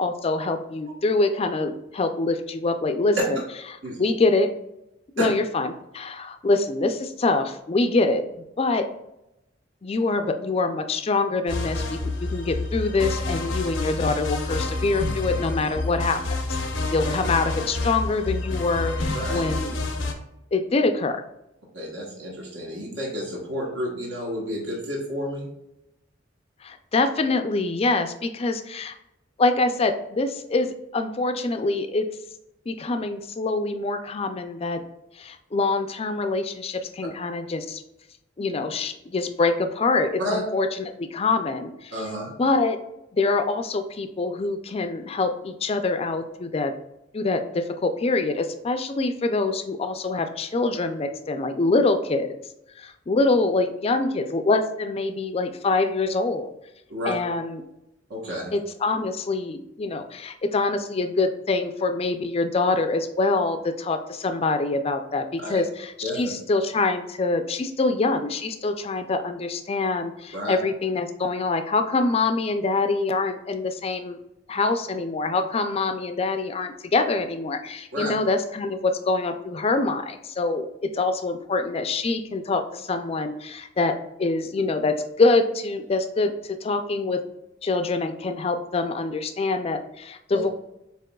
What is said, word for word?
also help you through it, kinda help lift you up, like, "Listen, we get it. No, you're fine. Listen, this is tough. We get it, but you are but you are much stronger than this. We can you can get through this, and you and your daughter will persevere through it no matter what happens. You'll come out of it stronger than you were Right. when it did occur." Definitely, yes, because like I said, this is unfortunately, it's becoming slowly more common that long-term relationships can kinda just, you know, sh just break apart. It's unfortunately common, but there are also people who can help each other out through that through that difficult period, especially for those who also have children mixed in, like little kids, little, like, young kids, less than maybe, like, five years old, and it's honestly, you know, it's honestly a good thing for maybe your daughter as well to talk to somebody about that because she's still trying to she's still young, she's still trying to understand everything that's going on, like, "How come mommy and daddy aren't in the same house anymore? How come mommy and daddy aren't together anymore?" You know, that's kind of what's going on through her mind, so it's also important that she can talk to someone that is, you know, that's good to that's good to talking with children and can help them understand that divo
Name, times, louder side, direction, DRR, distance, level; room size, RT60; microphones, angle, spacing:
voice 1, 0.0-3.4 4.0-4.5 5.2-8.8 9.8-16.6 16.9-19.7 20.5-21.2 26.6-28.9 29.4-32.1 32.7-34.8 35.1-37.8 38.4-42.0 42.4-42.8 43.1-46.7 47.1-52.4 52.8-56.5 57.0-57.6 58.5-74.2 74.5-80.7 80.9-87.2 87.6-90.5, left 3 dB, 30° left, 8 dB, 0.4 m, -25 dB
sound 1, 11.5-20.1, left 2 dB, 85° left, 0.7 m, -28 dB
voice 2, 21.7-25.5 40.2-40.4 41.9-42.3 56.9-57.1 58.1-58.5 65.4-65.6 66.0-66.2 70.3-70.5 77.9-78.1 90.3-90.4, left 1 dB, 75° right, -3 dB, 1.2 m, -30 dB
7.5 x 3.0 x 2.3 m, 0.88 s
head